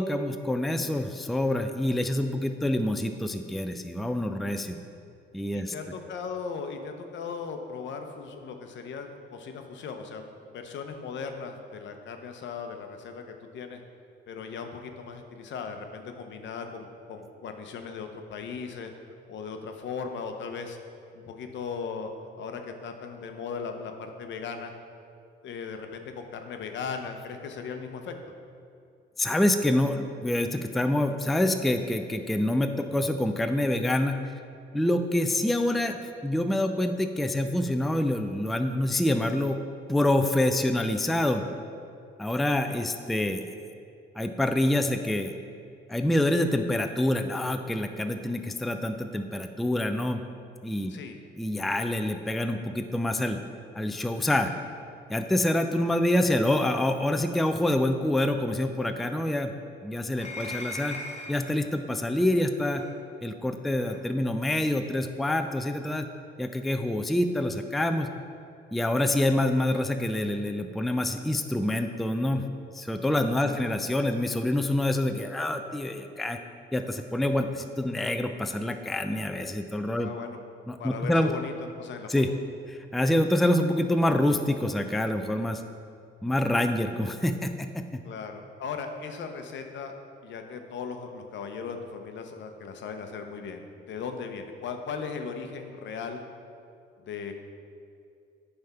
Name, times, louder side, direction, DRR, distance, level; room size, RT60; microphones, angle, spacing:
voice 1, 0.0-4.8 5.3-5.7 29.2-34.2 34.7-39.6 39.9-41.4 42.2-43.5 44.2-45.3 45.9-50.2 50.6-50.9 51.4-53.4 53.8-54.5 55.1-59.5 59.8-61.0 61.3-62.8 63.2-66.1 66.4-68.1 68.7-72.4 72.7-76.4 76.7-80.1 80.7-81.3 82.1-82.3 82.9-85.6 86.2-87.8, left 1 dB, ahead, 6 dB, 0.4 m, -26 dB
voice 2, 5.5-10.3 10.5-13.8 14.3-18.9 19.3-20.8 21.1-22.1 22.4-24.7 25.4-28.1 50.9-51.2 60.4-60.6 73.4-73.6 80.0-80.4 80.8-82.2 88.0-89.9 90.2-96.2 97.1-97.3, left 5 dB, 65° left, 5 dB, 0.7 m, -37 dB
sound 1, 60.1-61.5 62.8-62.9 63.8-64.0, left 2 dB, 35° left, 1.0 m, -38 dB
9.2 x 3.5 x 5.6 m, 2.4 s
cardioid pair, 90°, 20 cm